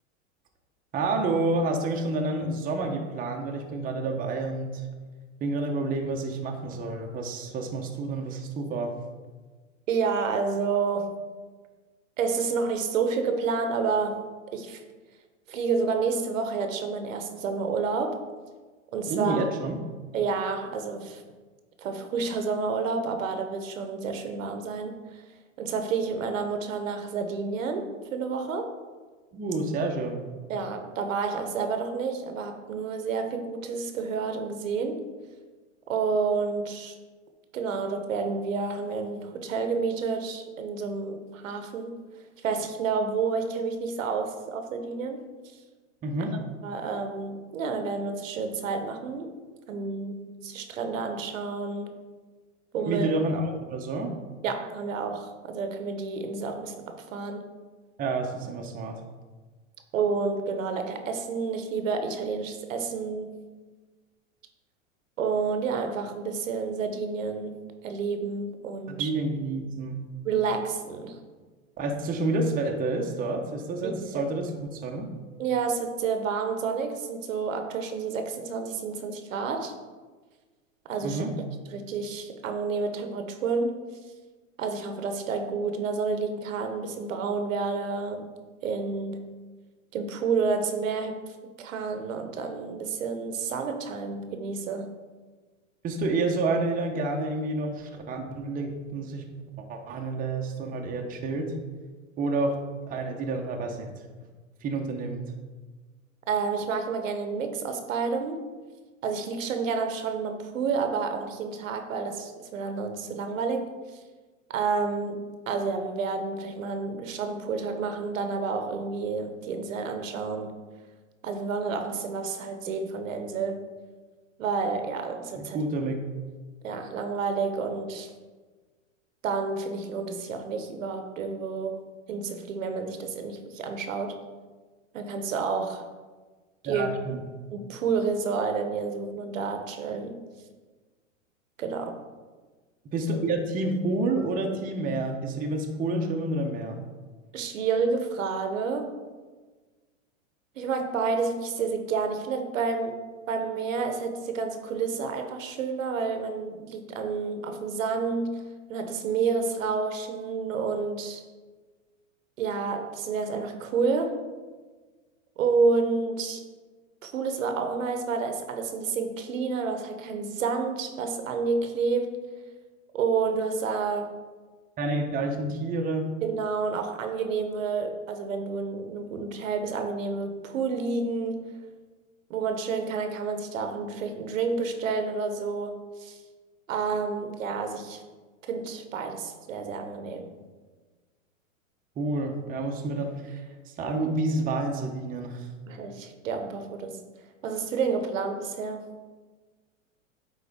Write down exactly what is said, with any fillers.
Hallo, hast du schon deinen Sommer geplant? Weil ich bin gerade dabei und bin gerade überlegen, was ich machen soll. Was, was machst du denn? Was hast du vor? Ja, also es ist noch nicht so viel geplant, aber ich f- fliege sogar nächste Woche jetzt schon meinen ersten Sommerurlaub. Und Uh, jetzt zwar, schon? ja, also f- verfrühter Sommerurlaub, aber da wird es schon sehr schön warm sein. Und zwar fliege ich mit meiner Mutter nach Sardinien für eine Woche. Uh, sehr schön. Ja, da war ich auch selber noch nicht, aber habe nur sehr viel Gutes gehört und gesehen. Und genau, dort werden wir, haben wir ein Hotel gemietet in so einem Hafen. Ich weiß nicht genau wo, ich kenne mich nicht so aus auf Sardinien. Mhm. Aber ähm, ja, dann werden wir uns eine schöne Zeit machen, an uns die Strände anschauen, Mietet ihr auch ein bummeln. Auto oder so? Ja, haben wir auch. Also da können wir die Insel auch ein bisschen abfahren. Ja, das ist immer smart. Und genau, lecker essen. Ich liebe italienisches Essen. Und ja, einfach ein bisschen Sardinien erleben und Sardinien genießen. relaxen. Weißt du schon, wie das Wetter ist dort? Ist das jetzt? Sollte das gut sein? Ja, es wird sehr warm und sonnig. Es sind so aktuell schon so sechsundzwanzig, siebenundzwanzig Grad. Also schon Mhm. richtig, richtig angenehme Temperaturen. Also ich hoffe, dass ich dann gut in der Sonne liegen kann, ein bisschen braun werde, in dem Pool oder ins Meer hüpfen kann und dann ein bisschen Summertime genieße. Bist du eher so eine, die dann gerne irgendwie nur am Strand liegt und sich bräunen lässt und halt eher chillt? Oder auch eine, die dann, weiß nicht, viel unternimmt? Ähm, ich mag immer gerne den Mix aus beidem. Also ich liege schon gerne schon am Pool, aber auch nicht jeden Tag, weil das ist mir dann sonst zu langweilig. Ähm, also ja, wir werden vielleicht mal einen Strandpooltag machen, dann aber auch irgendwie die Insel anschauen. Also wir wollen dann auch ein bisschen was halt sehen von der Insel, weil ja, sonst Ein wird's halt guter Mix. ja, langweilig und dann finde ich, lohnt es sich auch nicht, überhaupt irgendwo hinzufliegen, wenn man sich das nicht wirklich anschaut. Dann kannst du auch Ja, dir stimmt. ein Poolresort in dir suchen und da chillen. Genau. Bist du eher Team Pool oder Team Meer? Gehst du lieber ins Pool schwimmen oder Meer? Schwierige Frage. Ich mag beides wirklich sehr, sehr gern. Ich finde halt beim, beim Meer ist halt diese ganze Kulisse einfach schöner, weil man liegt an, auf dem Sand, man hat das Meeresrauschen und ja, das Meer ist einfach cool. Und Pool ist aber auch nice, weil da ist alles ein bisschen cleaner, du hast halt keinen Sand, was an dir klebt. Und du hast da Keine gleichen Tiere. genau und auch angenehme, also wenn du in einem guten Hotel bist, angenehme Poolliegen, wo man chillen kann, dann kann man sich da auch einen, vielleicht einen Drink bestellen oder so. Ähm, ja, also ich finde beides sehr, sehr angenehm. Cool. Ja, musst du mir dann sagen, wie es war in Sardinien. Ich schicke dir auch ein paar Fotos. Was hast du denn geplant bisher?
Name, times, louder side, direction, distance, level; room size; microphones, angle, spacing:
voice 1, 0.9-4.9 5.4-8.9 19.1-19.8 29.3-30.2 46.0-46.4 52.9-54.1 58.0-59.0 68.9-70.0 71.8-75.1 81.0-81.3 95.8-99.3 99.6-101.6 102.2-102.6 102.9-103.9 104.6-105.2 125.3-126.0 136.6-137.2 142.9-146.8 174.8-176.1 192.0-195.5, right 2 dB, 20° right, 0.8 m, -29 dB
voice 2, 9.9-11.3 12.2-14.2 14.5-14.8 15.5-18.2 18.9-19.5 20.1-21.2 21.8-25.2 25.6-28.7 30.5-35.1 35.9-37.0 37.5-42.0 42.4-45.3 46.6-49.3 49.7-52.0 52.7-53.1 54.4-57.5 59.9-63.4 65.2-69.1 70.2-71.2 73.8-74.3 75.4-79.8 80.8-81.3 81.7-83.9 84.6-88.3 88.6-89.4 89.9-95.0 106.3-108.5 109.0-114.0 114.5-120.6 121.2-123.7 124.4-125.6 126.6-128.1 129.2-131.8 132.1-134.2 134.9-135.9 136.6-136.9 137.5-140.3 141.6-142.0 147.3-149.0 150.6-161.2 162.4-164.2 165.4-166.4 167.0-172.3 172.9-174.2 176.2-181.6 182.3-186.2 186.7-188.0 188.4-190.3 195.7-197.0 197.4-198.9, right 5 dB, 70° right, 1.0 m, -30 dB
9.3 x 3.9 x 3.6 m
hypercardioid pair, 110°, 40 cm